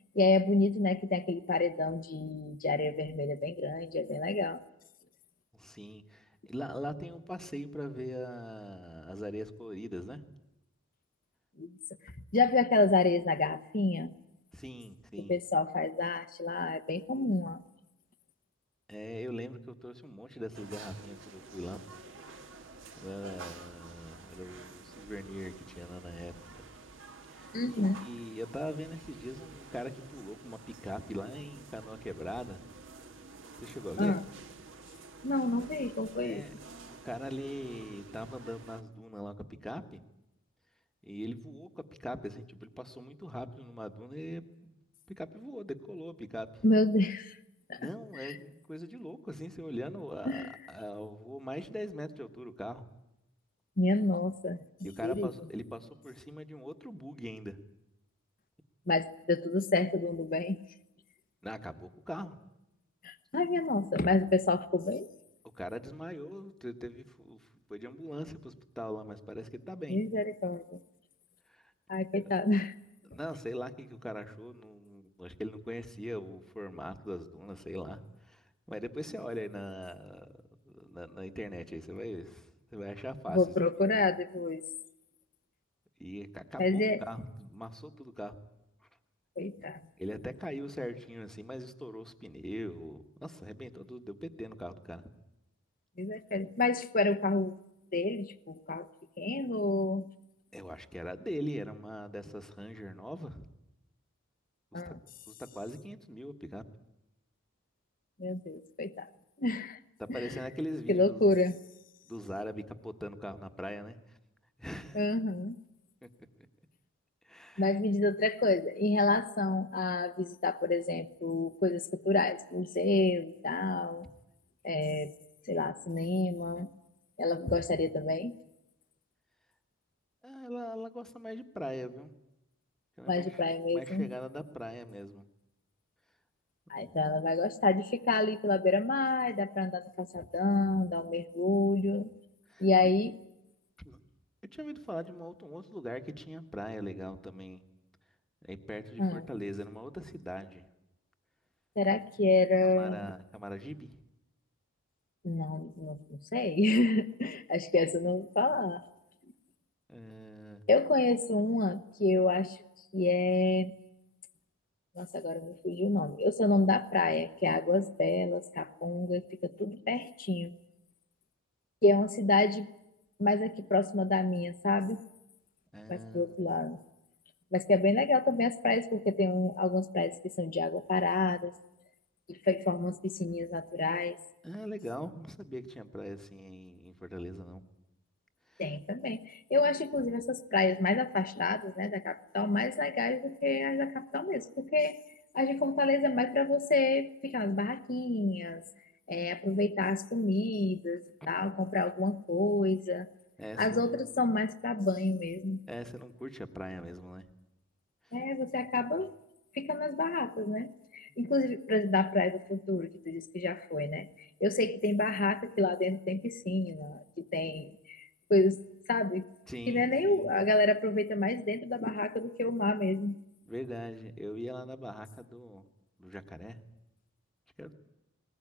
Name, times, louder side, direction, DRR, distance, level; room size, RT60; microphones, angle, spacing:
voice 1, 0.1-4.6 11.6-11.7 12.3-14.1 15.3-17.6 27.5-28.0 34.0-34.2 35.2-36.4 46.6-47.4 47.7-47.9 48.1-48.4 50.3-50.5 53.8-54.6 55.0-55.3 58.9-60.6 63.0-65.1 69.9-70.8 71.9-72.7 83.3-84.6 86.6-87.0 89.4-89.8 96.0-97.5 97.9-98.9 99.2-100.1 104.7-105.0 108.2-109.1 109.4-109.8 110.1-110.2 110.9-111.6 114.9-115.6 117.6-124.1 124.6-125.1 125.5-126.7 127.2-128.3 133.1-134.1 136.7-142.1 142.6-143.1 149.0-149.2 151.8-153.0 155.2-158.8 160.7-162.6 162.9-163.7 165.0-170.5 171.8-172.7 173.2-175.0 175.9-176.8 177.5-181.5 182.3-184.2 188.6-195.0 195.3-198.6 199.1-203.1 203.6-205.6 208.1-209.1 209.5-214.1 214.4-218.6 218.9-219.3 219.7-223.1, left 3 dB, 40° left, 12 dB, 0.9 m, -29 dB
voice 2, 5.5-10.2 14.5-15.4 18.9-21.8 22.3-22.4 23.0-26.3 27.3-32.6 33.6-34.1 36.2-36.5 36.8-39.4 39.6-40.0 41.0-44.7 45.2-46.6 47.8-52.8 55.0-57.6 61.4-62.4 65.5-70.0 71.5-71.7 72.2-72.3 73.1-83.4 83.9-84.1 86.0-88.4 90.0-95.0 100.5-103.4 104.7-104.9 105.3-106.6 110.0-111.3 112.1-114.2 114.6-115.0 116.0-116.1 116.4-116.5 117.2-117.8 130.2-132.1 133.0-133.4 133.7-135.2 136.8-137.1 142.5-142.7 143.8-144.0 144.5-147.6 148.5-150.6 151.8-151.9 152.8-153.9 159.9-160.6 175.7-176.4 184.4-187.6 188.5-188.7 201.2-201.3 203.4-204.4 205.7-207.2 208.0-208.2 208.9-209.0 211.1-211.3 219.5-220.3 223.5-225.6 226.0-226.6 227.6-227.7, equal, ahead, 7 dB, 1.4 m, -42 dB
sound 1, 20.5-38.8, right 3 dB, 65° right, 1.9 m, -50 dB
20.5 x 20.0 x 9.8 m, 0.87 s
head